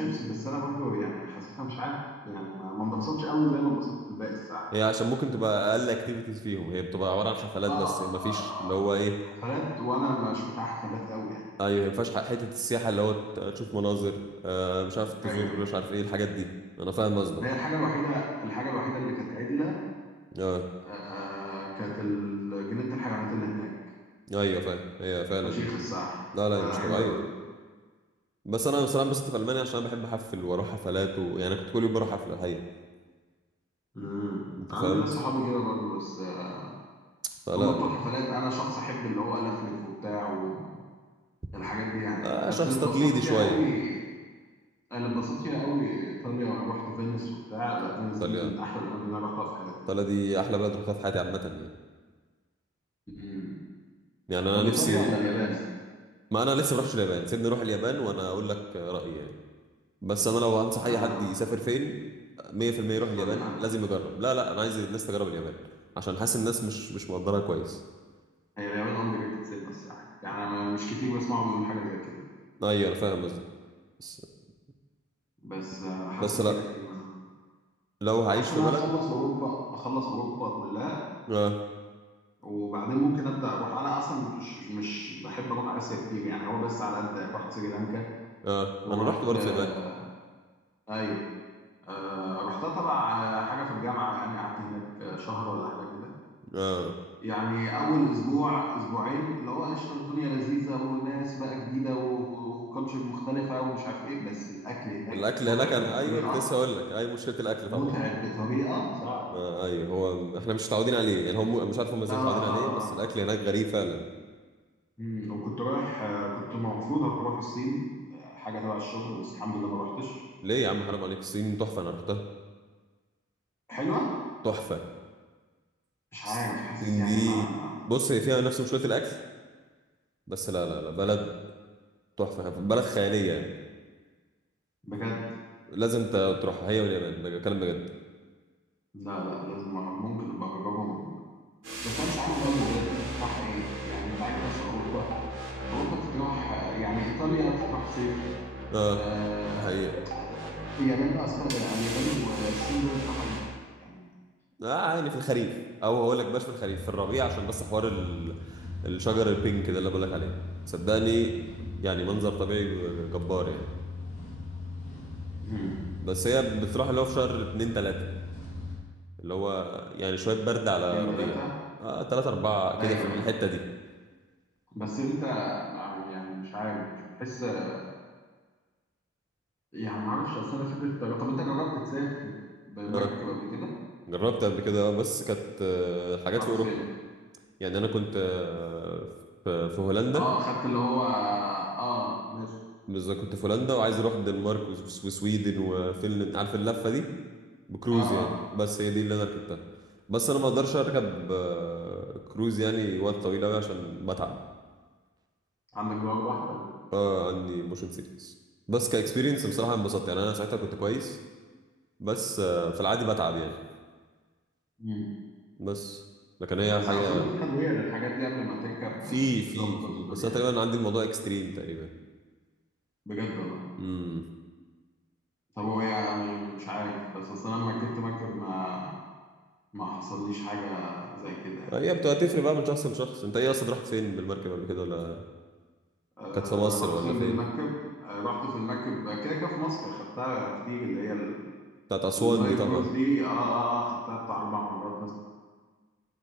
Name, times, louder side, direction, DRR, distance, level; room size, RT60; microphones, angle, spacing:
voice 1, 0.0-2.0 2.2-4.7 7.7-8.8 9.4-11.4 15.2-15.7 17.4-19.8 20.8-23.7 25.4-26.2 26.5-27.2 33.9-36.7 37.5-40.7 41.5-44.0 44.9-49.7 53.2-53.6 54.5-55.6 60.8-61.3 62.9-63.6 68.6-72.2 75.4-77.1 78.3-81.0 82.4-88.1 88.8-90.0 90.9-91.2 91.9-96.1 97.2-106.5 107.7-109.3 112.1-113.0 115.0-117.8 118.1-120.2 123.7-124.1 126.1-127.8 134.8-135.2 138.9-141.2 141.8-145.1 145.7-148.2 148.9-149.8 150.2-150.4 150.8-153.5 153.8-154.1 165.4-165.8 170.9-171.5 172.8-173.3 174.7-177.9 179.7-182.3 182.7-183.7 186.4-186.8 190.1-192.5 197.9-198.3 205.7-206.7 209.2-209.6 214.8-215.1 216.7-219.2 219.5-220.3 223.1-223.7 225.6-228.9 229.7-231.7 236.2-241.4 242.2-245.1, equal, 10° left, -5 dB, 0.8 m, -32 dB
voice 2, 4.7-9.1 11.6-16.5 16.8-17.4 20.3-20.6 24.3-25.7 26.3-27.2 28.4-32.6 34.6-35.1 37.5-37.9 42.2-43.6 48.2-48.5 49.9-51.7 54.3-55.1 56.3-59.3 60.0-62.0 62.4-65.5 66.0-67.8 72.6-73.4 74.0-74.2 76.1-76.5 78.0-78.9 81.3-81.6 88.4-89.7 96.5-96.9 105.1-107.9 109.3-114.0 120.4-122.2 124.4-124.8 126.3-126.4 126.8-127.6 127.9-129.1 130.3-131.3 132.2-133.5 135.7-137.8 148.7-149.0 149.5-149.9 154.6-155.5 155.8-160.3 160.7-161.4 161.7-163.7 166.0-168.0 169.2-171.4 171.8-173.6 182.9-183.1 184.1-186.7 187.6-189.1 189.5-190.2 192.9-197.1 197.7-199.6 200.1-202.1 202.3-204.4 206.9-207.9 208.2-208.3 208.7-211.2 212.0-213.5 215.6-216.0 216.4-217.2 219.1-221.9 223.8-224.2 231.7-235.2 236.3-237.4 241.9-242.8, right 2 dB, 20° right, 6 dB, 0.3 m, -29 dB
sound 1, 141.6-153.5, right 1 dB, 65° right, 1.0 m, -36 dB
sound 2, 156.6-168.8, left 2 dB, 35° left, 1.0 m, -38 dB
8.5 x 3.9 x 3.2 m, 1.4 s
head